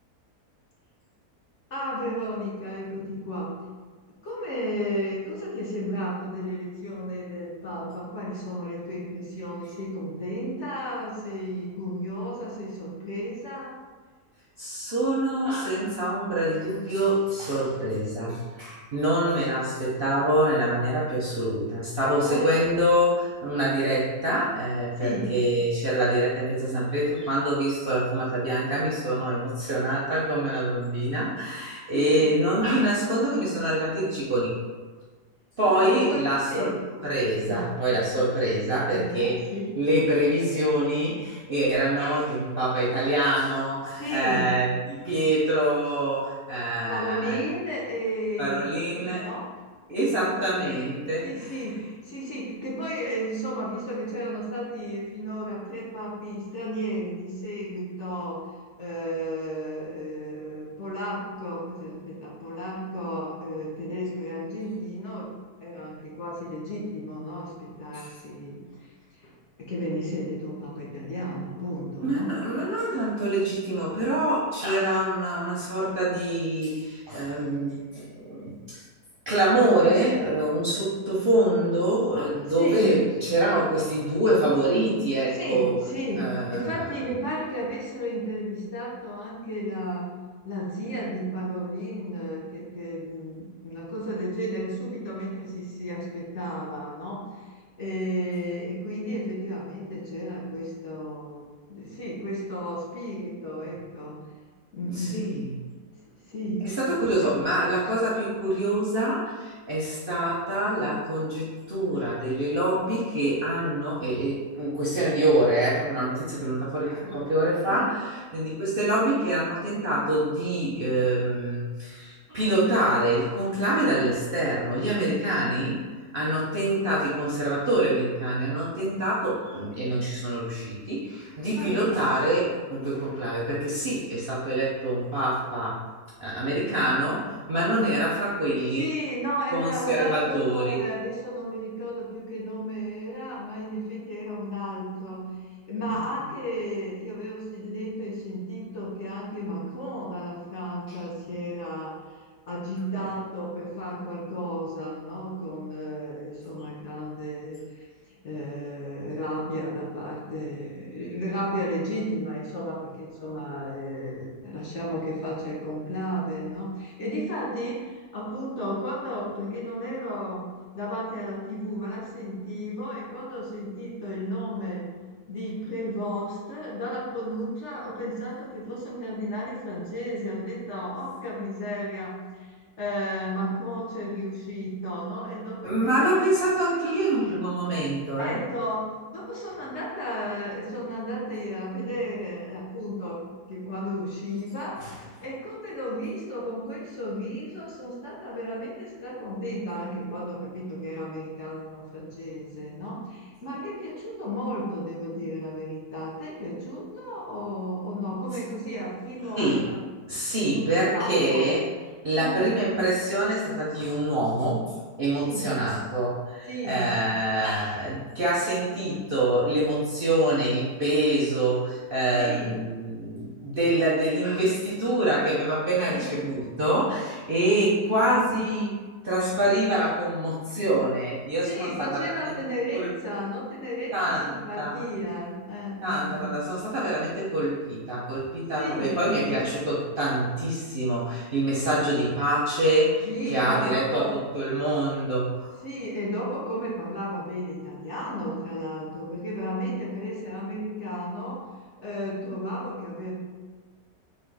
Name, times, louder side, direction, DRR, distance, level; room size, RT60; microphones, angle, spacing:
voice 1, 1.7-3.6 4.2-13.8 22.2-22.5 24.9-25.3 31.9-32.3 35.6-37.6 38.9-39.7 44.0-44.6 46.9-50.8 51.2-58.5 58.8-65.3 65.6-68.9 69.2-69.3 69.6-72.4 82.6-82.9 85.3-90.1 90.4-97.5 97.8-104.2 104.7-105.3 106.2-106.6 107.2-107.4 116.7-117.1 117.6-117.9 131.6-132.0 138.8-145.3 145.7-152.0 152.5-157.9 158.2-174.9 175.3-186.1 188.2-193.2 193.5-209.7 210.3-211.5 212.2-212.6 215.2-215.5 216.5-216.9 222.1-222.6 225.9-226.2 227.3-227.7 231.5-236.2 238.6-238.9 239.2-239.5 243.1-244.2 245.6-251.4 251.8-253.1, equal, 50° left, -5 dB, 1.1 m, -33 dB
voice 2, 14.6-34.5 35.6-36.7 37.0-39.4 39.8-47.4 48.4-49.3 49.9-51.5 67.9-68.1 72.0-78.8 79.3-85.8 86.2-87.0 104.9-105.4 106.6-118.0 118.3-125.8 126.1-135.8 136.2-138.9 139.5-140.8 185.6-188.4 194.8-194.9 209.3-209.7 210.1-211.6 212.0-214.6 215.0-228.8 229.0-232.2 232.7-232.9 233.9-234.8 235.8-244.0 244.3-245.5, right 1 dB, 50° right, -6 dB, 0.7 m, -25 dB
3.6 x 2.7 x 4.6 m, 1.4 s
omnidirectional pair, 1.7 m